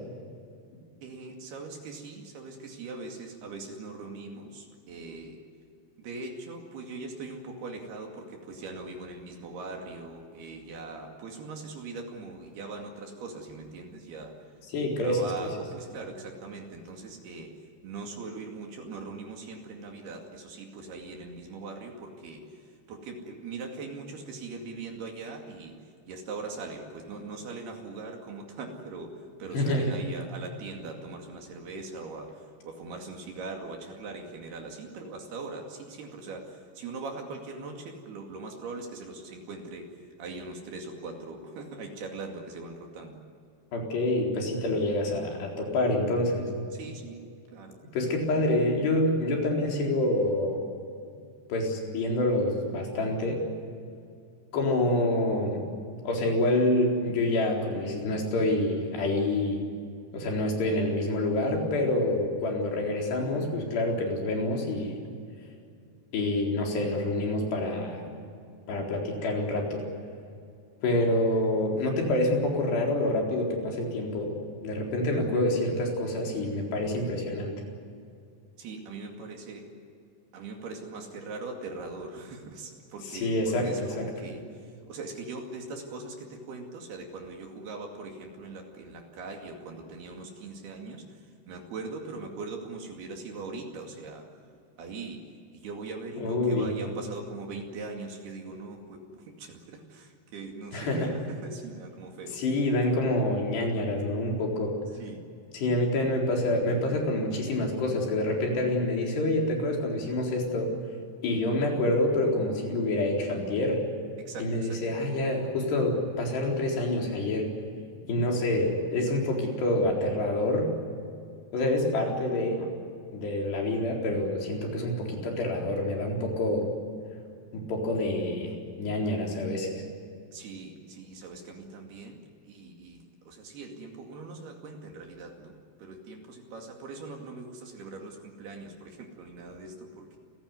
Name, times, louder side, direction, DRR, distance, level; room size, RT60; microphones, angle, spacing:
voice 1, 1.0-5.4 6.0-14.4 15.0-17.5 17.8-22.4 22.9-25.8 26.1-39.9 40.2-43.2 46.7-47.3 47.5-47.8 78.6-79.7 80.3-84.5 84.9-91.0 91.5-94.3 94.8-95.2 95.6-102.4 105.0-105.2 114.2-114.8 130.3-132.2 132.5-140.2, right 3 dB, 70° right, 2 dB, 4.3 m, -41 dB
voice 2, 14.7-15.5 29.5-30.0 43.7-46.5 47.9-50.6 51.5-53.4 54.5-55.6 56.0-59.6 60.1-65.0 66.1-68.0 68.7-69.9 70.8-74.3 74.6-77.6 83.1-84.1 96.2-96.7 100.7-101.1 102.3-104.7 105.5-110.7 111.2-113.8 114.4-117.5 118.1-120.7 121.5-122.7 123.1-126.7 127.5-129.8, left 1 dB, 75° left, 0 dB, 6.2 m, -27 dB
29.5 x 16.0 x 9.6 m, 2.4 s
omnidirectional pair, 4.8 m